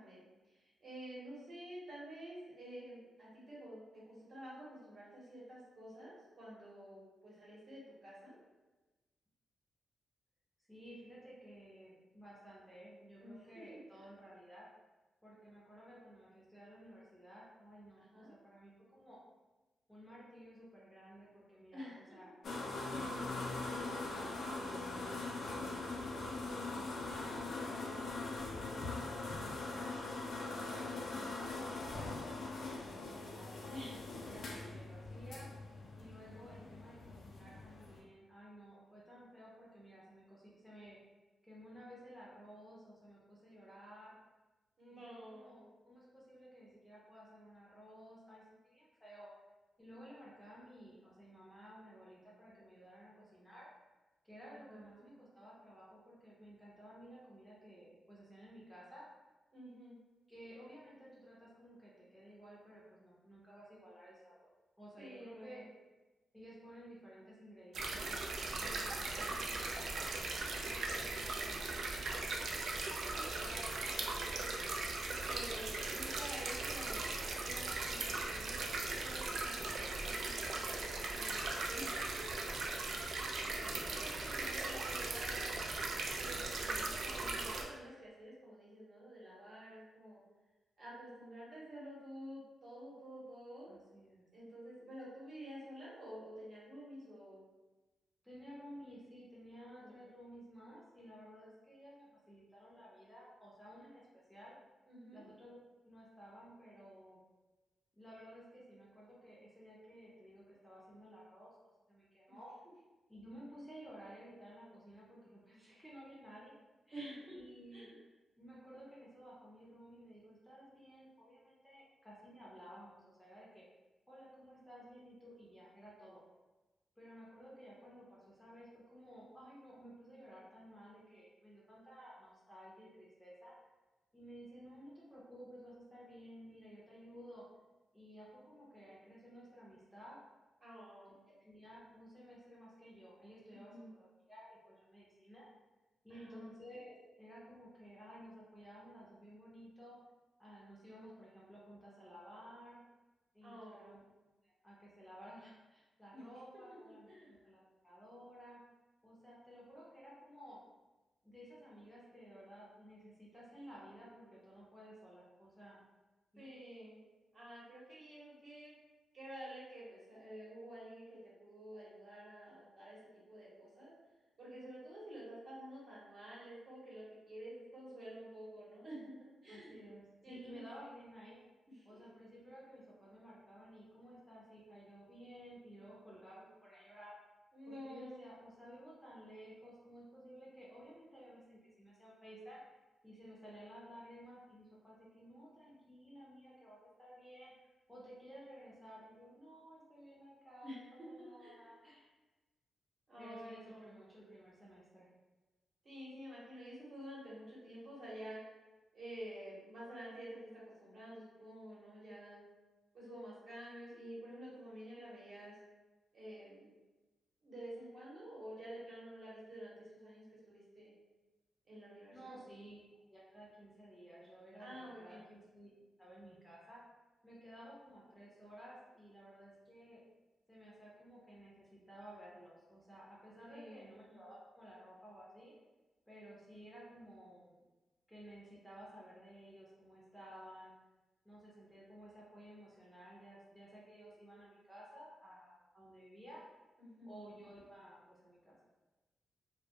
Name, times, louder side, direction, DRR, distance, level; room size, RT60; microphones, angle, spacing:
voice 1, 0.0-8.4 13.2-13.3 18.0-18.3 21.7-22.2 27.7-28.1 28.5-28.7 33.7-34.2 34.5-34.8 44.8-45.6 54.7-54.8 59.5-60.0 65.0-65.6 73.1-74.5 75.2-81.9 82.2-82.3 82.8-85.5 86.1-90.2 90.8-93.7 94.3-97.5 99.8-100.0 104.9-105.2 112.3-112.4 116.9-117.4 117.7-118.0 140.6-141.2 143.5-143.9 146.1-146.4 153.4-154.0 156.1-156.3 157.1-157.3 166.4-167.0 167.3-168.7 169.1-173.0 173.3-173.9 174.4-179.2 179.4-179.8 180.2-181.0 181.7-181.9 187.5-188.3 200.6-201.1 201.4-201.7 203.1-203.9 205.8-208.4 208.9-210.5 210.8-212.4 212.9-215.5 216.1-216.7 217.4-220.9 221.7-222.4 224.6-225.3 233.5-233.9 246.8-247.1, equal, 50° right, -6 dB, 1.0 m, -50 dB
voice 2, 10.7-14.7 15.2-19.2 19.9-23.2 24.0-25.6 26.0-27.9 28.9-29.9 30.5-33.7 34.2-35.5 35.9-41.0 41.4-44.2 44.9-49.3 49.8-53.7 54.2-59.1 60.3-64.5 64.8-65.6 66.3-70.2 70.5-72.2 83.3-84.0 93.7-94.2 98.2-104.5 105.1-105.6 105.8-107.2 107.9-111.6 111.9-112.5 113.1-116.6 116.9-117.9 118.4-123.6 124.1-126.2 127.0-133.5 134.1-137.5 137.9-140.2 141.4-145.5 146.0-150.0 150.4-152.8 153.3-154.0 154.4-158.6 159.0-160.6 161.2-165.8 166.3-166.5 179.5-181.4 181.8-187.2 187.7-192.6 193.0-202.1 203.2-205.1 222.1-222.8 223.1-225.7 226.0-226.8 227.2-230.0 230.5-235.5 236.1-237.6 238.1-240.7 241.2-246.4 247.0-248.6, equal, ahead, -7 dB, 0.6 m, -55 dB
sound 1, 22.4-38.0, left 2 dB, 65° left, 0.4 m, -42 dB
sound 2, 67.7-87.6, right 3 dB, 65° right, 0.3 m, -39 dB
2.2 x 2.2 x 2.8 m, 1.1 s
cardioid pair, 110°, 0 cm